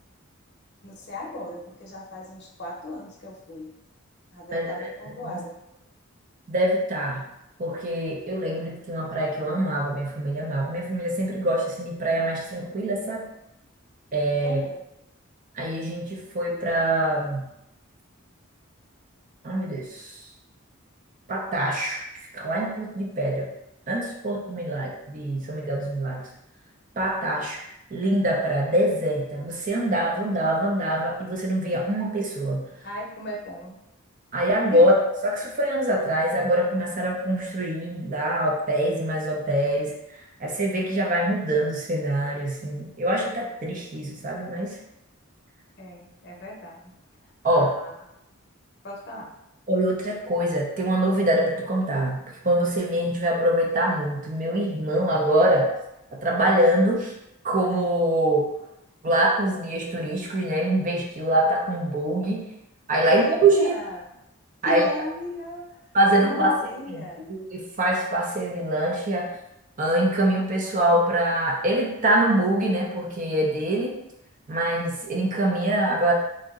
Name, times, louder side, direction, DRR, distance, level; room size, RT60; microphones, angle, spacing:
voice 1, 0.8-3.7 4.3-5.6 14.4-14.8 32.8-33.8 34.7-34.9 45.8-46.8 47.5-47.9 48.8-49.3 63.0-64.1 64.6-65.7 66.1-67.2, left 1 dB, 50° left, -2 dB, 0.7 m, -36 dB
voice 2, 4.5-5.4 6.5-7.3 7.6-13.3 14.1-14.6 15.5-17.5 19.4-20.1 21.3-22.0 22.3-23.5 23.9-26.3 27.0-27.6 27.9-32.7 34.3-34.9 35.2-39.9 40.4-44.8 47.4-47.7 49.7-55.7 56.1-57.1 57.4-58.5 59.0-62.4 62.9-63.7 64.6-64.9 65.9-66.5 66.9-69.3 69.8-74.0 74.5-76.1, right 1 dB, 40° right, -1 dB, 0.5 m, -24 dB
2.7 x 2.0 x 3.5 m, 0.84 s
head